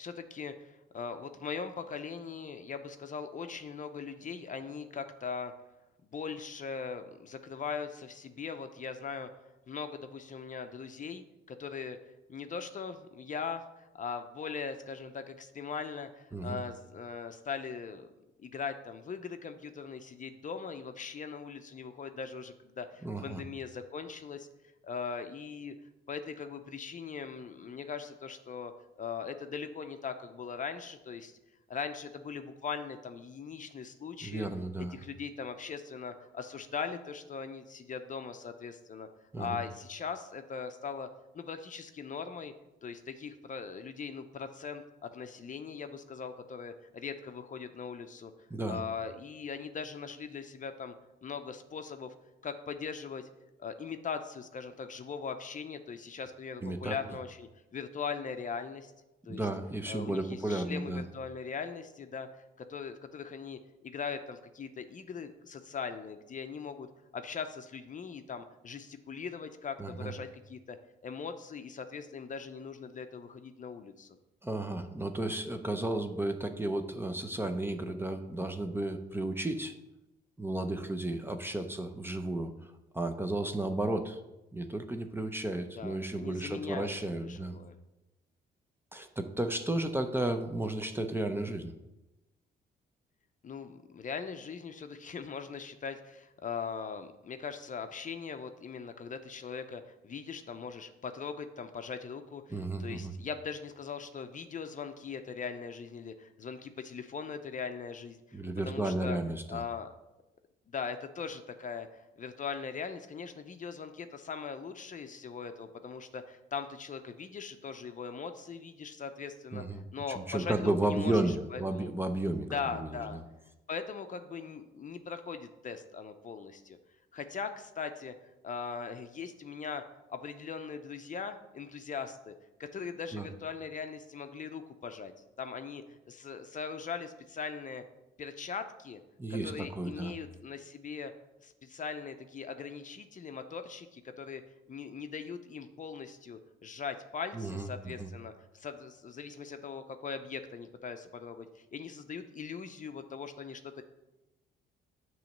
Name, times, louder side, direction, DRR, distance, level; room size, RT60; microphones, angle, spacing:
voice 1, 0.0-5.5 6.1-9.3 9.7-12.0 12.3-18.1 18.4-24.5 24.8-25.7 26.1-31.4 31.7-34.5 34.8-39.1 39.4-41.1 41.3-42.5 42.8-48.3 48.7-50.9 51.2-52.1 52.4-53.3 53.6-58.9 59.2-59.4 59.9-62.3 62.6-63.6 63.8-66.9 67.1-70.8 71.0-74.2 85.8-86.9 87.2-87.8 93.4-108.4 108.6-109.2 109.5-109.9 110.7-121.1 121.5-121.9 122.5-123.2 123.7-126.8 127.1-128.1 128.4-129.8 130.1-132.3 132.6-135.1 135.4-137.8 138.2-139.0 139.4-141.1 141.4-144.4 144.7-153.8, left 6 dB, 40° left, 8 dB, 0.6 m, -40 dB
voice 2, 23.0-23.4 34.2-35.0 39.3-39.6 48.5-48.8 56.6-57.0 59.3-61.1 69.8-70.1 74.4-79.7 80.4-84.2 84.5-87.6 88.9-91.7 102.5-103.1 108.3-109.6 119.5-119.8 120.2-123.2 133.1-133.3 139.2-140.1 147.3-148.1, right 2 dB, 10° right, 6 dB, 0.6 m, -33 dB
8.9 x 3.1 x 6.5 m, 1.0 s
cardioid pair, 90°, 20 cm